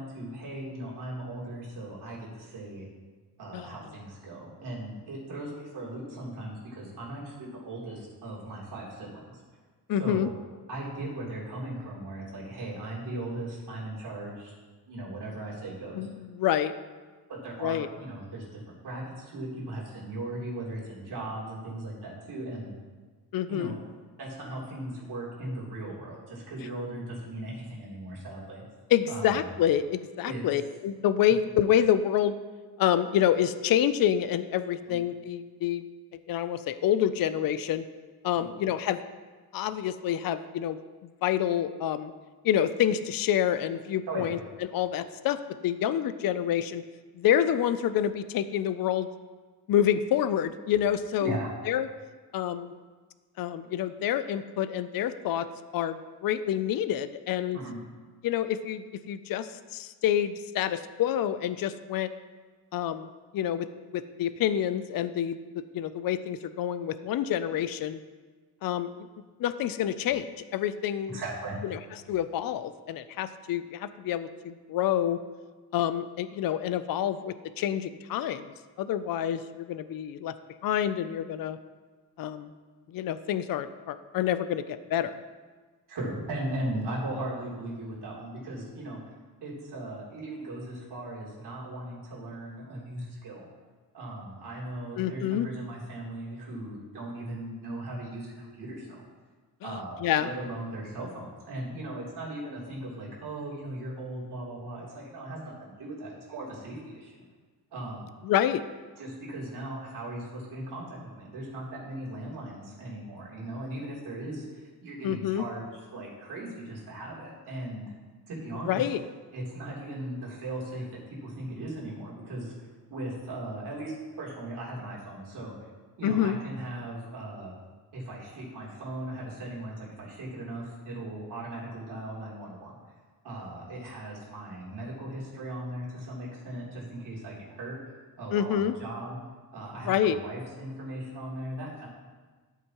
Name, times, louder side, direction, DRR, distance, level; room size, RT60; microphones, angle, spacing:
voice 1, 0.0-2.9 3.4-9.4 9.9-10.3 10.7-14.5 14.9-16.1 17.3-22.7 23.5-23.8 24.2-28.6 29.1-29.5 30.3-30.4 34.9-35.0 38.3-38.5 44.1-44.3 51.2-51.5 57.5-57.7 71.1-71.6 85.9-89.0 89.4-93.5 93.9-99.0 99.6-107.2 107.7-108.1 109.0-115.7 115.9-117.9 118.3-118.8 119.3-122.5 122.9-125.7 126.0-127.5 127.9-132.8 133.2-137.8 138.2-139.2 139.5-141.9, right 1 dB, 80° right, -5 dB, 3.3 m, -38 dB
voice 2, 9.9-10.3 16.0-16.7 17.6-17.9 23.3-23.8 28.9-32.3 32.8-35.8 36.3-37.8 38.2-39.0 39.5-40.8 41.2-42.1 42.4-45.4 45.6-46.8 47.1-49.1 49.7-51.4 51.7-51.9 52.3-52.7 53.4-55.5 55.7-57.6 58.2-62.1 62.7-63.1 63.3-68.0 68.6-68.9 69.4-70.3 70.5-71.2 71.6-71.8 72.1-75.2 75.7-78.5 78.8-80.3 80.6-81.6 82.2-82.5 82.9-85.1 95.0-95.5 99.6-100.3 108.2-108.6 115.0-115.4 118.6-119.0 126.0-126.4 138.3-138.7 139.9-140.2, left 10 dB, 60° left, 12 dB, 0.5 m, -27 dB
13.0 x 8.3 x 3.0 m, 1.4 s
wide cardioid pair, 175°, 39 cm